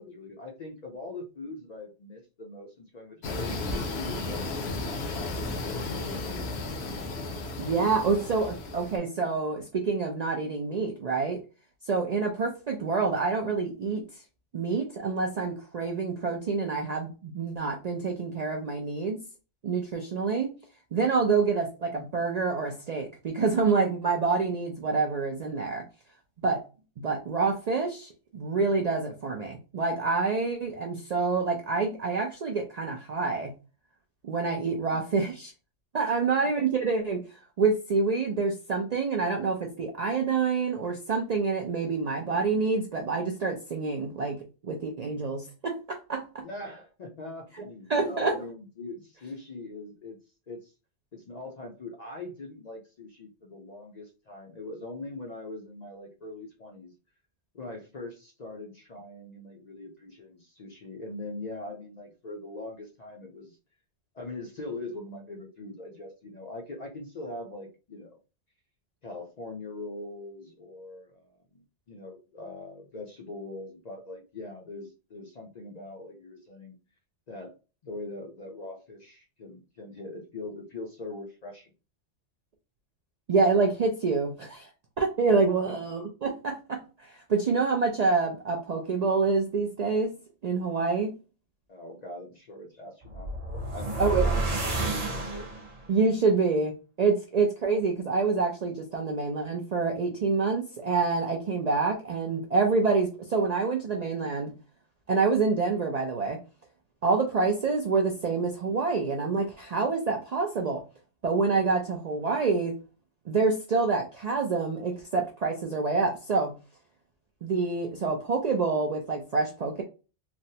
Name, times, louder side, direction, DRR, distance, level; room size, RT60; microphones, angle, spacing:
voice 1, 0.0-6.9 34.9-35.1 46.4-50.2 50.5-50.7 51.1-56.9 57.5-63.6 64.1-68.2 69.0-76.8 77.3-77.5 77.8-81.7 85.7-85.8 91.7-95.5, left 2 dB, 50° left, 1 dB, 0.5 m, -42 dB
sound 1, 3.2-9.0, left 2 dB, 70° left, 0.9 m, -34 dB
voice 2, 7.6-11.4 11.8-14.0 14.5-19.2 19.6-20.6 20.9-25.8 26.4-26.6 27.0-33.5 34.2-35.5 35.9-46.4 47.6-47.7 47.9-48.4 83.3-84.7 85.0-90.2 90.4-91.1 94.0-94.3 95.9-104.5 105.1-106.4 107.0-110.8 111.2-112.8 113.3-116.6 117.4-119.8, right 4 dB, 60° right, 2 dB, 0.4 m, -27 dB
sound 2, 93.0-95.9, right 2 dB, 40° right, 0.8 m, -30 dB
3.3 x 2.1 x 2.7 m, 0.32 s
omnidirectional pair, 1.1 m